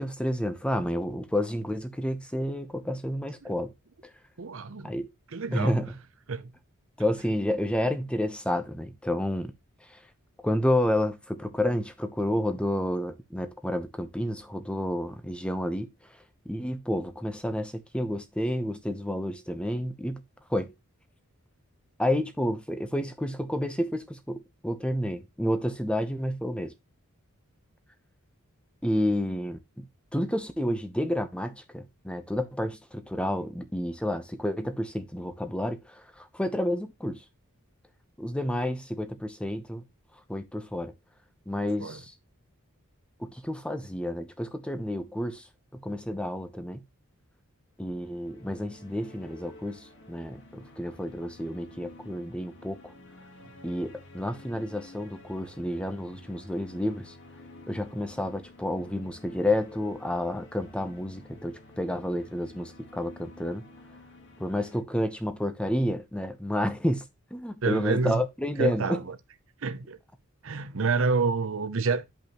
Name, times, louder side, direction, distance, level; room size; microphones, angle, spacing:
voice 1, 0.0-3.7 4.8-5.1 5.5-5.9 7.0-9.5 10.4-15.9 16.5-20.2 20.5-20.7 22.0-26.7 28.8-29.9 30.1-37.2 38.2-39.8 40.3-40.9 41.5-42.1 43.2-45.5 45.7-46.8 47.8-52.9 53.6-57.1 57.7-63.7 64.4-67.0 67.3-69.0, left 1 dB, 5° left, 0.8 m, -30 dB
voice 2, 4.4-4.9 5.3-5.7 6.3-6.4 41.8-42.0 67.6-68.2 68.6-69.2 69.6-70.0 70.4-72.0, right 4 dB, 60° right, 0.7 m, -28 dB
sound 1, 47.8-64.8, left 2 dB, 55° left, 1.6 m, -51 dB
10.5 x 5.5 x 3.1 m
head